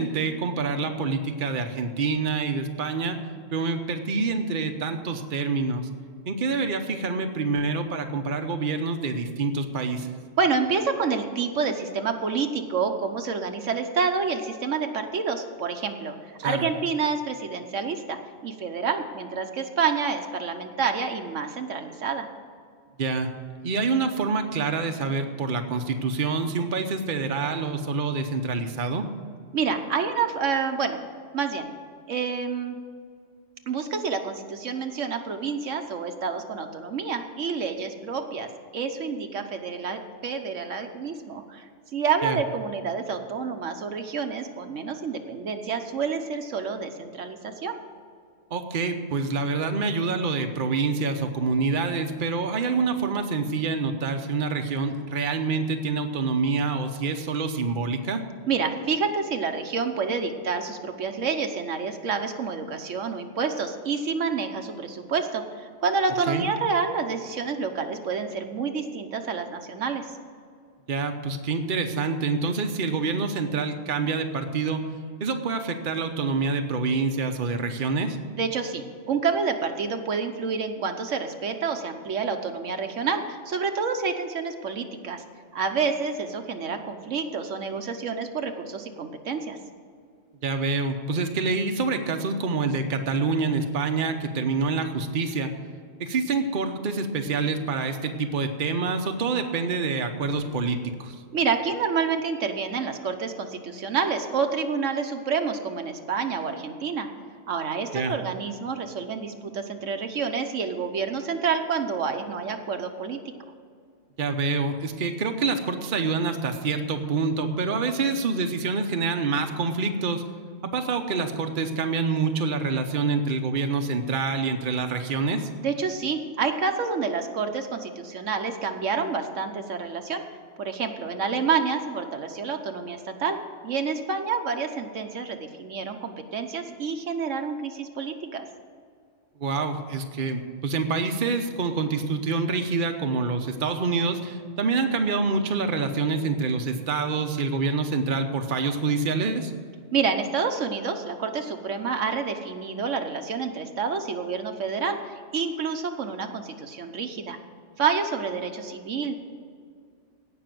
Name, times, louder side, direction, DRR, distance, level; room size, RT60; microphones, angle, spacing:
voice 1, 0.0-3.2 3.5-5.9 6.3-10.1 16.4-16.7 23.0-23.3 23.6-29.1 42.2-42.4 48.5-58.2 66.3-66.5 70.9-74.8 75.2-78.2 90.4-95.5 96.0-101.1 107.9-108.1 114.2-120.2 120.6-125.5 139.4-149.5, right 4 dB, 45° right, 5 dB, 1.0 m, -26 dB
voice 2, 10.4-16.1 16.4-22.3 29.5-31.0 31.3-31.7 32.1-32.8 33.7-41.6 41.9-47.8 58.5-70.0 78.3-85.2 85.5-89.6 101.3-107.1 107.5-113.2 125.6-130.2 130.6-138.4 149.9-157.4 157.8-159.1, right 5 dB, 75° right, 6 dB, 1.3 m, -28 dB
17.0 x 6.0 x 7.6 m, 2.2 s
omnidirectional pair, 1.3 m